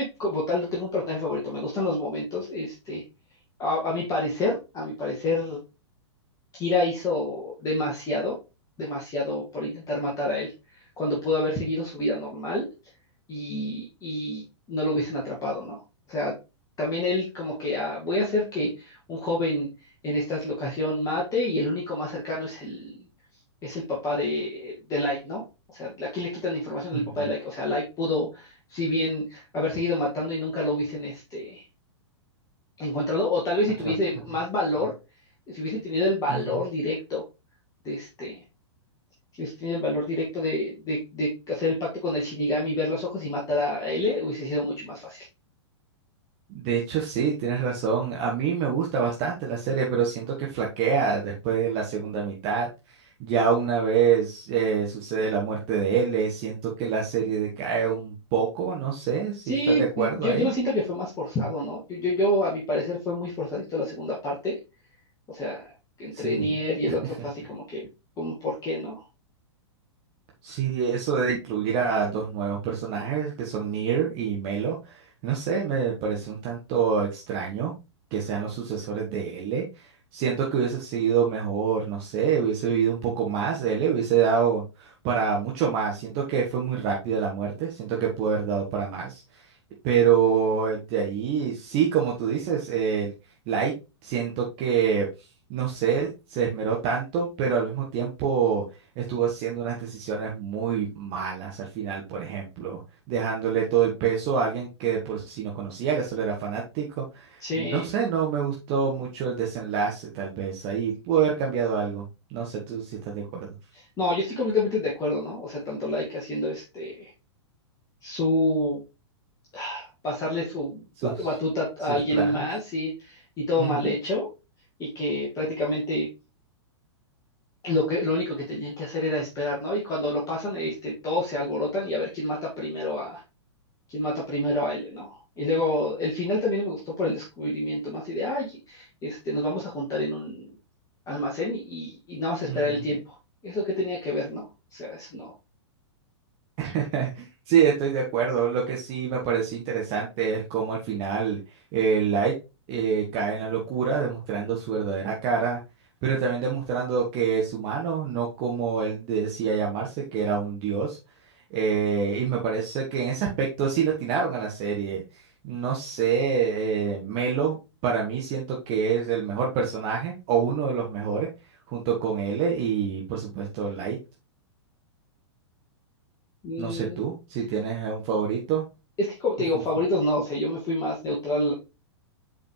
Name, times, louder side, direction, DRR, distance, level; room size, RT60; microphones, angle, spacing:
voice 1, 0.0-3.0 3.6-5.6 6.6-8.4 8.8-12.6 13.3-14.4 14.7-15.8 16.1-16.3 16.8-23.1 23.6-25.4 25.7-31.6 32.8-34.9 35.5-37.2 37.8-38.4 39.4-45.2 59.4-64.6 65.3-65.7 66.0-67.9 68.2-69.0 107.4-107.9 113.7-117.1 118.0-118.8 119.5-124.3 124.8-126.1 127.6-133.2 133.9-140.5 141.1-143.1 143.4-145.3 176.4-177.0 179.0-181.5, left 1 dB, 20° left, -4 dB, 2.2 m, -28 dB
voice 2, 36.3-36.6 46.5-60.5 66.1-66.5 70.4-77.7 78.1-89.4 89.8-93.1 93.5-93.7 94.0-95.1 95.5-98.6 98.9-102.8 103.1-112.0 112.3-113.5 121.0-121.3 121.9-122.4 123.6-123.9 142.5-142.8 146.6-151.4 151.7-152.3 152.7-155.6 156.0-161.0 161.5-167.6 167.8-171.3 171.7-174.0 176.6-178.6 179.5-179.6, right 7 dB, 35° right, -1 dB, 1.4 m, -26 dB
7.5 x 4.9 x 3.2 m, 0.27 s
figure-of-eight pair, 105°, 15 cm